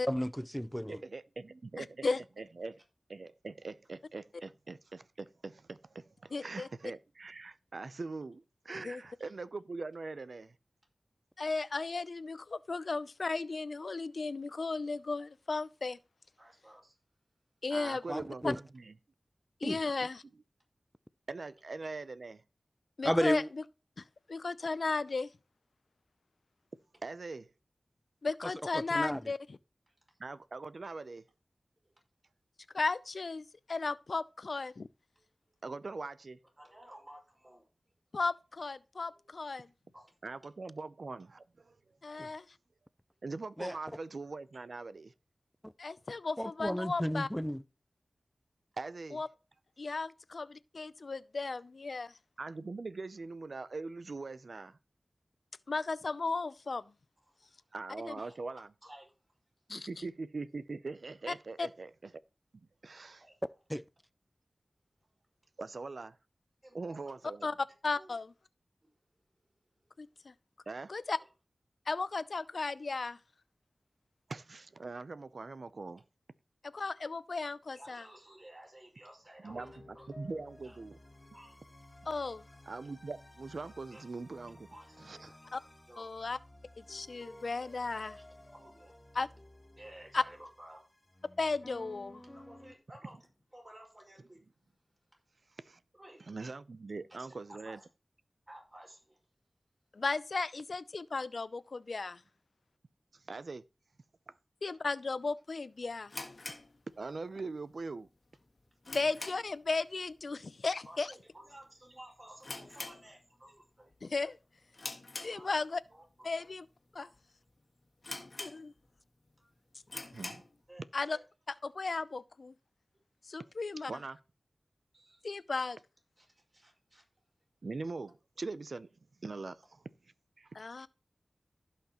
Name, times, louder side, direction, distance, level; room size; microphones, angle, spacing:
voice 1, 0.0-1.0 18.1-18.6 19.6-19.8 23.0-23.5 28.7-29.2 42.2-42.3 43.6-43.7 45.6-45.7 46.4-47.6 63.7-63.8, equal, 5° left, 0.4 m, -33 dB
voice 2, 0.9-2.1 2.4-2.8 3.1-10.5 17.7-18.9 21.3-22.4 27.0-27.5 30.2-31.2 35.6-36.4 40.2-41.8 42.1-42.3 43.2-45.1 48.8-49.2 52.4-54.8 57.7-58.7 59.7-62.1 62.8-63.2 65.6-66.2 66.7-67.5 70.7-70.9 74.3-76.0 79.4-79.7 80.2-81.0 82.7-84.7 85.1-85.4 95.6-95.8 96.3-97.8 103.1-103.6 104.3-104.4 107.0-108.1 120.1-120.4 123.9-124.2 127.6-128.9 129.2-129.8 130.4-130.5, right 3 dB, 70° right, 0.6 m, -42 dB
voice 3, 1.8-2.2 6.3-6.7 8.8-9.0 11.4-16.0 17.6-18.0 18.4-18.5 19.6-20.2 23.0-23.6 24.0-25.3 28.2-29.6 32.7-34.9 38.1-39.7 42.0-42.4 45.8-47.3 49.1-49.3 49.8-52.1 55.7-56.9 58.0-58.1 59.7-59.9 61.6-61.7 67.4-67.5 67.8-68.3 70.0-70.3 70.9-71.2 71.9-73.2 76.6-78.0 82.1-82.4 85.5-85.6 86.0-86.4 86.8-88.2 89.1-89.3 90.1-90.2 91.4-92.2 99.9-102.2 104.6-106.1 108.9-111.1 114.0-114.4 115.2-115.8 116.2-116.6 116.9-117.1 118.4-118.7 120.9-121.2 121.5-122.5 123.3-123.9 125.2-125.8 130.5-130.9, left 3 dB, 70° left, 0.5 m, -35 dB
voice 4, 16.4-17.0 29.9-30.0 31.8-31.9 35.1-35.2 36.6-37.7 39.1-39.3 39.9-40.1 57.3-57.8 58.2-59.1 63.2-63.3 66.6-67.0 68.0-68.2 68.8-68.9 77.7-79.7 79.9-80.1 80.6-80.8 81.3-81.6 83.9-84.0 84.7-85.2 85.9-86.1 88.2-89.0 89.8-90.9 92.3-93.2 93.5-94.8 95.9-96.3 97.2-97.8 98.5-99.2 110.8-113.9 115.2-115.6 115.9-116.3 117.0-117.1 119.4-119.5 120.7-120.8 121.1-121.2 123.7-123.9 124.9-125.3 126.2-127.0, right 1 dB, 30° right, 5.1 m, -55 dB
sound 1, 79.5-92.7, left 1 dB, 25° left, 1.9 m, -55 dB
sound 2, 106.1-107.4 107.7-107.8 108.3-109.7 110.0-110.3 110.5-110.6 111.3-111.6 111.9-112.0 112.4-113.6 113.9-114.2 114.7-115.9 116.4-116.5 117.1-117.2 117.5-117.6 118.0-119.0 119.4-119.5 119.8-120.6, left 2 dB, 55° left, 1.5 m, -44 dB
15.5 x 5.8 x 3.0 m
wide cardioid pair, 65°, 0 cm